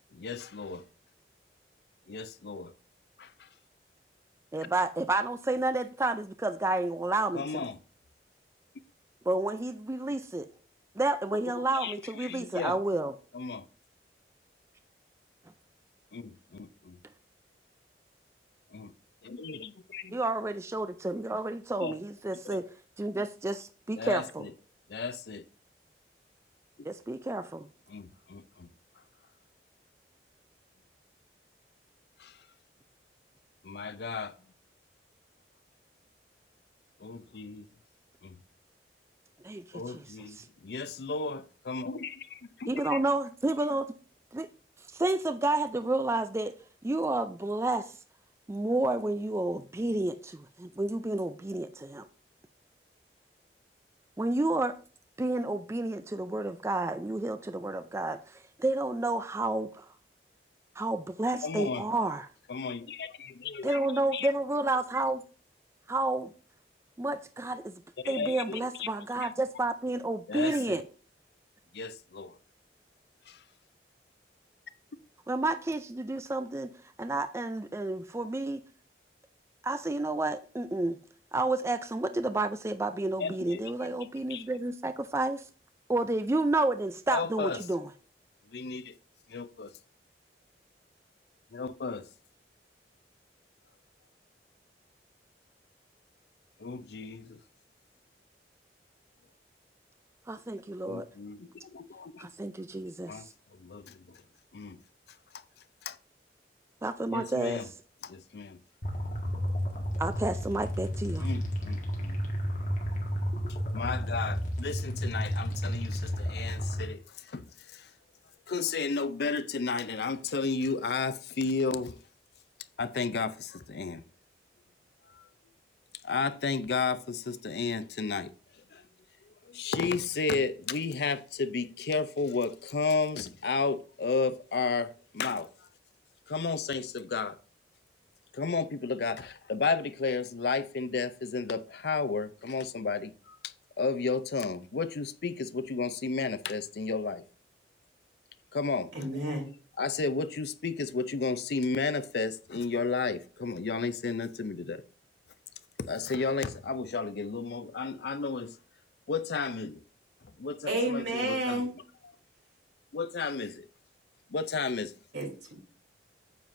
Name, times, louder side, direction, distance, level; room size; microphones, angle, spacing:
voice 1, 0.1-0.8 2.1-2.7 3.2-3.3 7.3-7.8 11.6-11.9 12.2-12.8 13.3-13.6 16.1-17.0 18.7-18.9 19.2-20.1 21.8-22.0 22.5-22.6 24.0-24.5 24.9-25.5 27.9-28.7 32.2-32.3 33.6-34.4 37.0-37.7 38.2-38.4 39.7-40.4 40.6-43.0 61.4-61.9 62.5-63.8 64.1-64.3 68.0-68.9 69.2-69.3 70.3-70.8 71.7-72.4 73.3-73.4 83.2-83.9 84.3-84.4 87.1-87.6 88.5-89.0 89.3-89.7 91.5-92.1 96.6-97.4 100.8-102.3 103.1-104.2 104.5-104.8 105.9-106.0 107.1-107.7 108.0-108.6 111.2-112.2 113.7-117.9 118.5-122.0 122.8-124.0 125.1-125.2 126.0-128.3 128.7-128.8 129.4-134.9 135.1-135.5 136.3-137.4 138.3-147.2 148.5-149.2 149.8-154.8 155.8-158.6 159.1-159.8 160.4-161.7 162.9-163.7 164.3-164.9, left 4 dB, 65° left, 0.5 m, -33 dB
voice 2, 4.5-7.7 9.3-10.5 11.0-13.1 20.1-22.7 23.0-24.4 26.9-27.7 39.4-40.0 40.3-40.4 42.7-43.9 44.3-44.5 44.9-46.6 46.8-47.9 48.5-52.1 54.2-54.8 55.2-58.2 58.6-59.9 60.8-62.3 63.6-65.2 65.9-66.3 67.0-67.8 68.1-70.8 75.3-76.7 77.0-78.6 79.6-81.0 81.3-85.4 85.9-87.9 100.3-101.1 102.2-103.2 106.8-107.7 110.0-111.3, right 2 dB, 15° right, 0.3 m, -30 dB
sound 1, 108.8-116.8, equal, 45° left, 1.7 m, -32 dB
voice 3, 148.9-149.4 160.6-161.7 165.1-165.5, right 1 dB, 90° right, 3.2 m, -31 dB
9.1 x 7.3 x 2.6 m
head